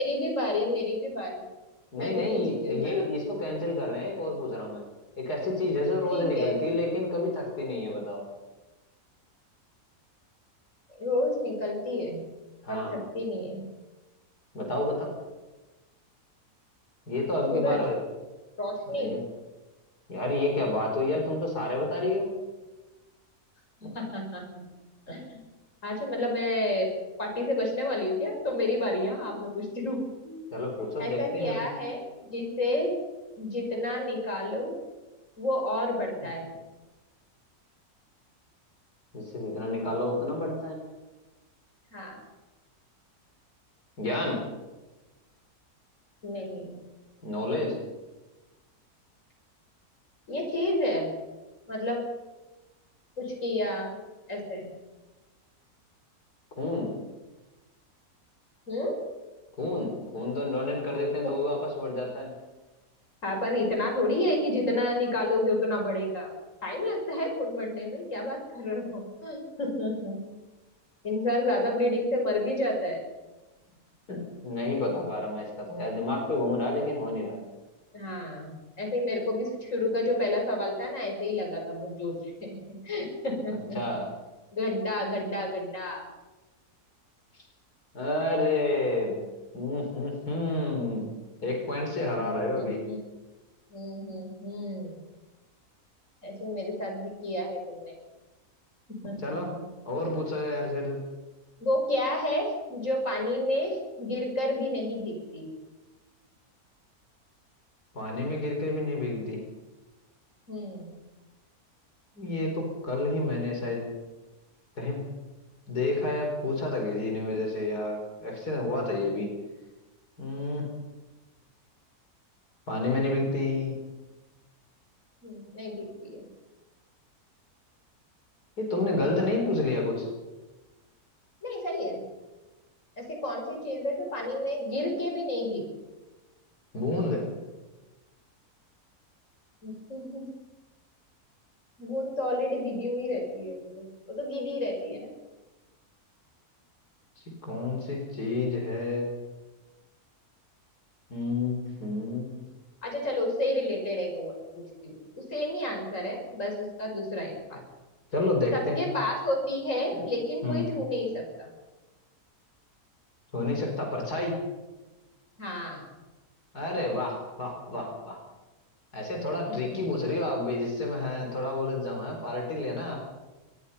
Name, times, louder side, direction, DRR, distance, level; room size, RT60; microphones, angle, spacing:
voice 1, 0.0-1.4 1.9-3.1 6.1-6.7 11.0-12.2 12.7-13.6 17.5-17.8 18.6-19.2 23.8-24.6 25.1-25.4 25.8-26.9 27.2-30.4 31.0-33.0 33.4-34.8 35.4-36.5 41.9-42.2 46.2-46.7 50.3-51.1 51.7-52.0 53.2-54.0 54.3-54.7 58.7-59.0 63.2-66.3 66.6-70.2 71.0-73.0 77.9-82.5 82.8-84.0 84.5-86.0 92.2-93.0 93.7-94.9 96.2-98.0 99.0-99.6 100.0-100.1 101.6-105.5 110.5-110.9 125.2-126.2 131.4-132.0 133.0-135.6 139.6-140.3 141.8-145.1 152.8-157.6 158.5-161.5 165.4-165.9 169.5-169.8, left 1 dB, 55° left, 2 dB, 5.9 m, -30 dB
voice 2, 1.9-4.8 5.2-8.2 12.6-13.0 14.5-15.1 17.1-18.0 18.9-19.2 20.1-22.3 23.8-23.9 30.5-31.6 39.1-40.8 44.0-44.4 47.2-47.8 56.6-56.9 59.6-62.3 74.1-77.4 83.7-84.0 87.9-89.2 89.5-91.0 91.4-92.8 99.2-99.5 99.8-101.0 107.9-109.4 112.1-113.9 114.8-115.0 115.7-119.3 120.2-120.7 122.7-123.7 128.6-130.1 136.7-137.3 147.2-149.1 151.1-152.4 158.1-158.8 159.9-160.0 160.4-160.6 163.3-164.4 166.5-168.2 168.9-173.0, left 2 dB, 85° left, 1 dB, 5.2 m, -29 dB
25.0 x 21.5 x 5.7 m, 1.1 s
omnidirectional pair, 1.6 m